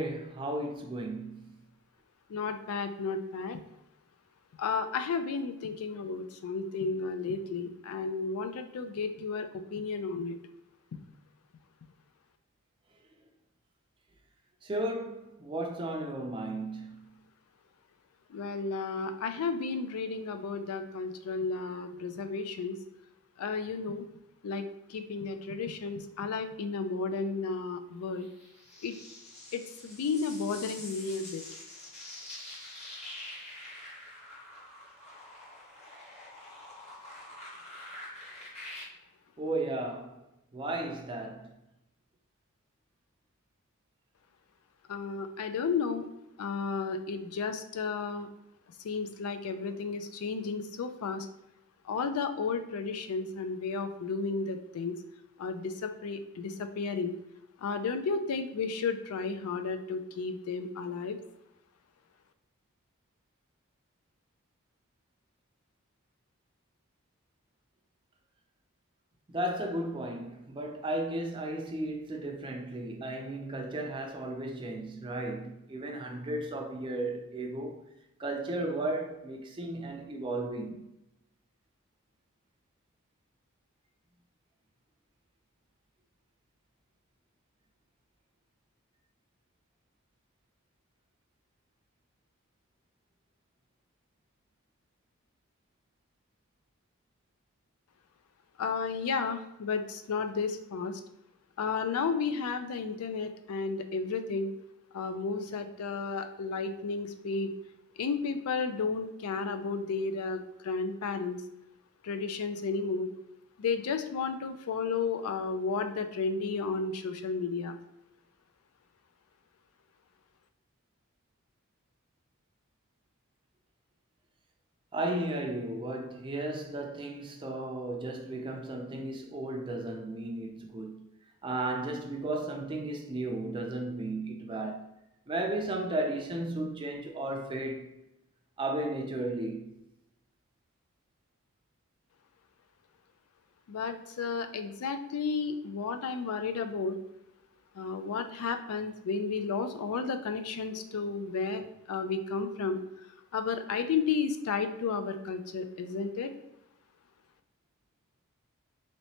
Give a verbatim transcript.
Hey, how it's going? Not bad, not bad. Uh, I have been thinking about something uh, lately and wanted to get your opinion on it. Sure, what's on your mind? Well, uh, I have been reading about the cultural uh, preservations, uh, you know, like keeping the traditions alive in a modern uh, world. It, it's been uh, bothering me a bit. Oh, yeah, why is that? Uh, I don't know. Uh, it just uh, seems like everything is changing so fast. All the old traditions and way of doing the things are disappear- disappearing. Uh, don't you think we should try harder to keep them alive? That's a good point, but I guess I see it differently. I mean, culture has always changed, right? Even hundreds of years ago, culture were mixing and evolving. Uh, yeah, but it's not this fast. Uh, now we have the internet and everything uh, moves at uh, lightning speed. Young people don't care about their uh, grandparents' traditions anymore. They just want to follow uh, what the trendy on social media. I hear you, but here's the thing, so just because something is old doesn't mean it's good. And just because something is new doesn't mean it bad. Maybe some traditions should change or fade away naturally. But uh, exactly what I'm worried about. Uh, what happens when we lose all the connections to where uh, we come from? Our identity is tied to our culture, isn't it?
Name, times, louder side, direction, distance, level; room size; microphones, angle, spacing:
voice 1, 0.0-1.5 14.6-17.0 39.4-40.2 40.5-41.5 69.3-77.8 78.2-80.9 124.9-131.0 131.4-134.9 135.3-137.9 138.6-139.7, right 1 dB, 20° right, 0.4 m, -34 dB
voice 2, 2.3-3.6 4.6-10.4 18.3-22.8 23.4-24.0 24.4-24.6 24.9-28.3 28.8-29.0 29.5-31.4 44.9-46.1 46.4-48.3 48.8-51.3 51.8-55.0 55.4-57.1 57.6-61.2 98.6-101.0 101.6-104.5 104.9-107.5 108.0-111.4 112.0-113.1 113.6-117.8 143.7-147.0 147.8-152.8 153.3-156.3, left 5 dB, 85° left, 0.4 m, -33 dB
sound 1, 28.2-38.8, left 1 dB, 30° left, 0.9 m, -46 dB
3.1 x 2.9 x 2.7 m
head